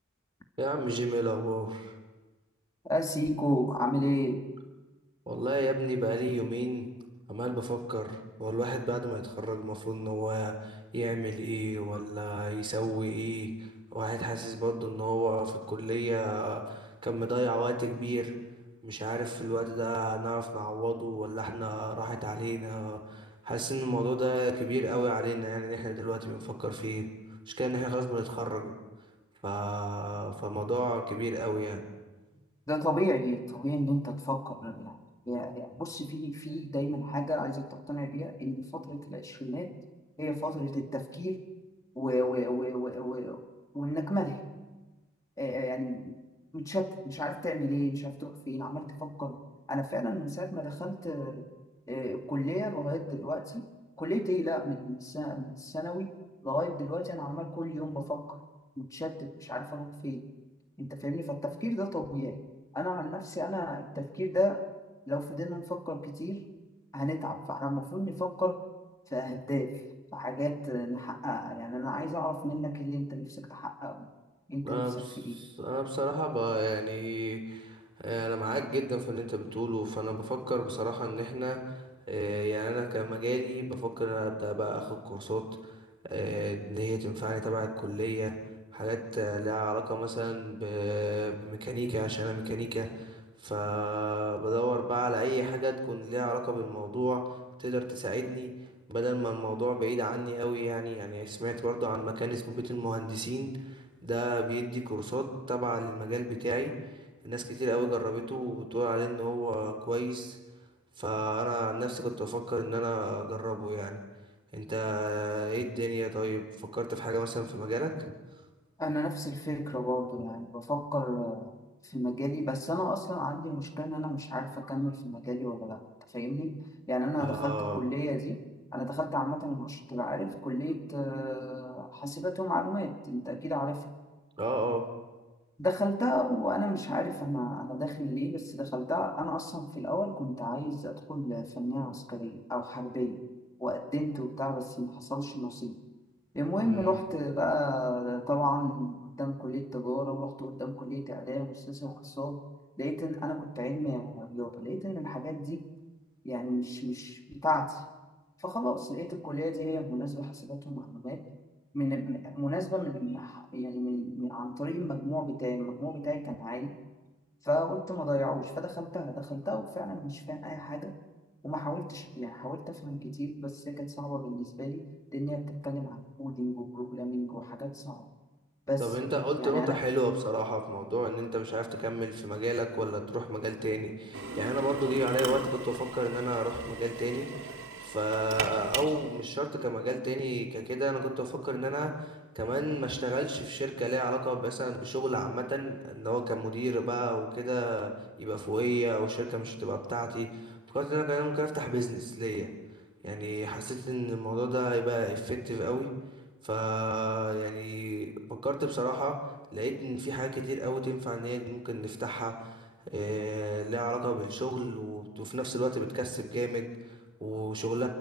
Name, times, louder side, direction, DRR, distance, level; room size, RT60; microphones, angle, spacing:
voice 1, 0.6-2.0 5.3-6.9 7.3-18.4 18.8-27.1 27.6-28.7 29.4-31.8 74.6-74.9 75.3-88.4 88.7-98.5 98.9-107.0 107.2-110.4 111.0-114.0 114.5-118.1 127.2-127.8 134.4-134.9 146.6-146.9 178.8-197.9 198.2-202.5 203.0-205.9 206.4-208.1 208.4-209.2 209.5-217.9, right 1 dB, 25° right, 6 dB, 3.7 m, -32 dB
voice 2, 2.8-4.4 11.9-12.0 32.3-35.0 35.3-39.7 40.2-41.5 42.0-43.4 43.7-44.4 45.4-46.2 46.5-49.4 49.7-51.5 51.9-53.7 54.0-58.4 58.8-60.2 60.8-62.4 62.7-64.6 65.1-66.5 66.9-68.6 69.1-69.8 70.1-74.1 74.5-75.4 118.8-121.5 121.8-125.8 126.1-126.5 126.9-128.4 128.7-133.8 135.6-143.2 143.6-145.8 146.3-152.4 152.8-155.7 156.2-157.8 158.4-161.3 161.7-166.8 167.4-171.0 171.4-174.8 175.1-178.1 178.7-178.9 179.4-179.8, left 1 dB, 15° left, 4 dB, 2.2 m, -33 dB
Drill, 184.1-189.2, right 5 dB, 75° right, 4.0 m, -37 dB
28.0 x 24.0 x 8.5 m, 1.2 s
head